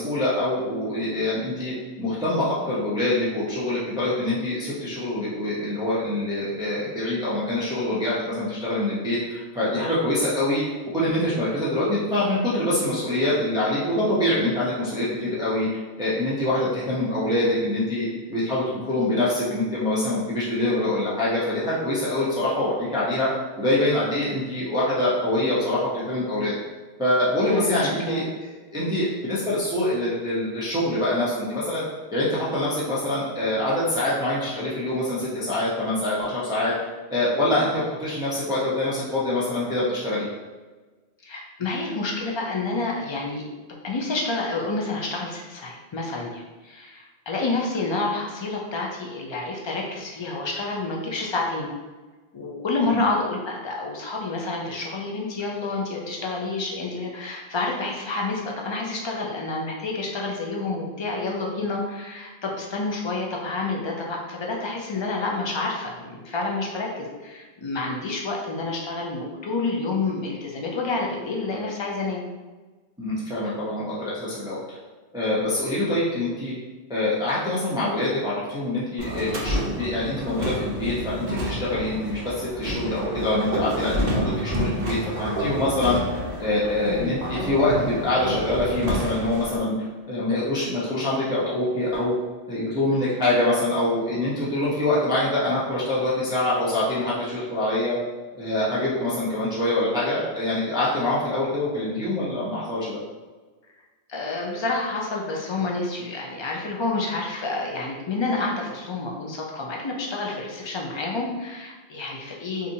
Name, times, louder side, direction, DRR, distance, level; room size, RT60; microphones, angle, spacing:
voice 1, 0.0-10.6 10.9-15.7 16.0-23.3 23.6-26.5 27.0-28.2 28.7-31.8 32.1-36.7 37.1-40.3 52.9-53.0 73.0-74.6 75.1-76.5 76.9-86.0 86.4-89.8 90.1-92.1 92.5-98.0 98.4-103.0, left 1 dB, 5° right, -8 dB, 0.7 m, -25 dB
voice 2, 27.4-28.2 41.2-51.7 52.3-72.2 86.8-87.1 104.1-112.7, left 3 dB, 45° left, -1 dB, 0.3 m, -29 dB
sound 1, 79.0-89.6, equal, 55° right, 0.8 m, -29 dB
4.3 x 2.5 x 2.7 m, 1.3 s
omnidirectional pair, 1.1 m